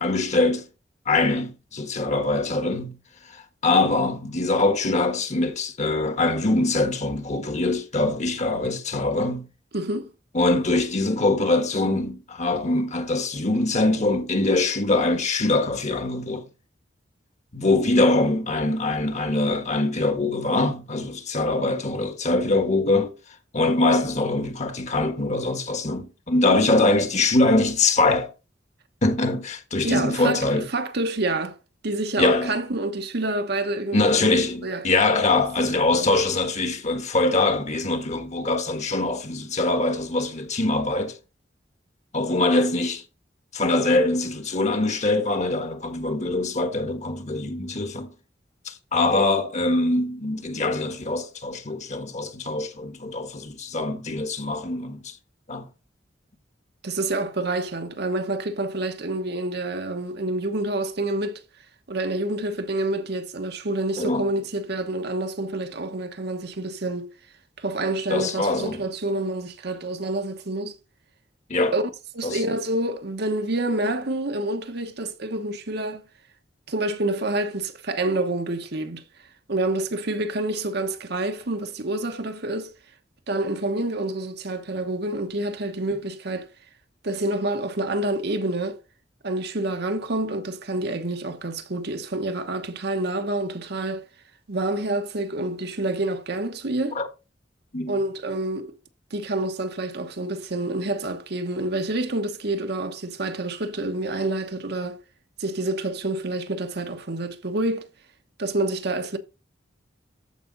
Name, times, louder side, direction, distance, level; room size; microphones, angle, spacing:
voice 1, 0.0-0.7 1.0-3.0 3.2-9.5 10.3-16.4 17.5-23.1 23.5-28.3 29.0-30.7 32.2-32.6 33.9-41.2 42.1-43.0 43.5-48.1 48.6-55.2 55.5-55.7 64.0-64.3 68.1-68.8 71.5-71.7 72.2-72.4 96.9-97.1 97.7-97.9, left 2 dB, 40° left, 1.4 m, -23 dB
voice 2, 9.7-10.1 29.8-30.5 30.7-31.6 31.8-34.3 34.6-34.8 35.9-36.1 56.8-61.4 61.9-67.1 67.6-70.8 71.7-71.8 72.1-76.0 76.7-79.0 79.5-82.7 83.3-86.5 87.0-88.8 89.2-94.0 94.5-97.0 97.9-98.8 99.1-105.0 105.4-107.9 108.4-109.2, right 2 dB, 65° right, 1.1 m, -27 dB
14.0 x 5.0 x 3.9 m
head